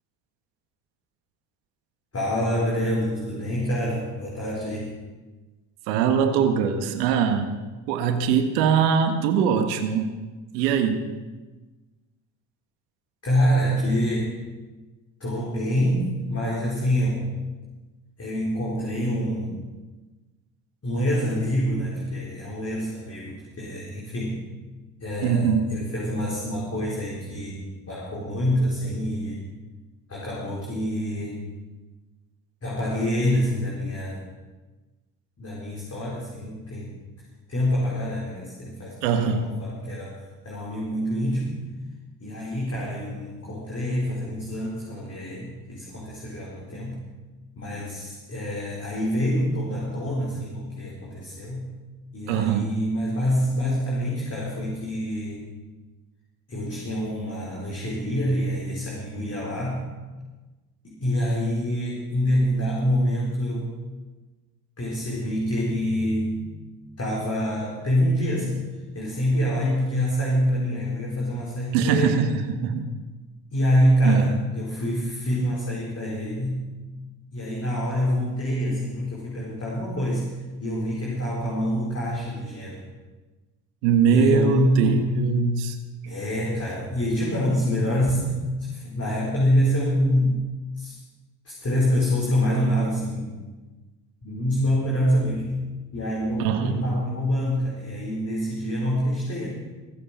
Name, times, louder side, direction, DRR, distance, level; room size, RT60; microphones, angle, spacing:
voice 1, 2.1-4.9 13.2-14.3 15.2-17.3 18.2-19.5 20.8-24.4 25.0-29.4 30.1-31.5 32.6-34.2 35.4-36.9 37.5-40.2 40.4-41.6 42.2-47.0 47.6-51.7 52.1-55.4 56.5-59.8 60.8-63.8 64.8-66.5 67.0-68.6 68.9-72.2 73.5-76.6 77.3-80.3 80.6-82.8 84.1-85.1 86.0-88.3 88.6-90.4 90.8-91.0 91.4-93.3 94.2-95.5 95.9-99.5, equal, 30° left, -5 dB, 4.7 m, -26 dB
voice 2, 5.9-7.5 7.9-10.1 10.5-11.1 25.2-25.7 39.0-39.5 52.3-52.7 71.7-72.9 74.0-74.3 83.8-85.8 96.4-96.8, right 6 dB, 85° right, 7 dB, 1.6 m, -22 dB
22.0 x 8.8 x 5.6 m, 1.2 s
supercardioid pair, 70°, 48 cm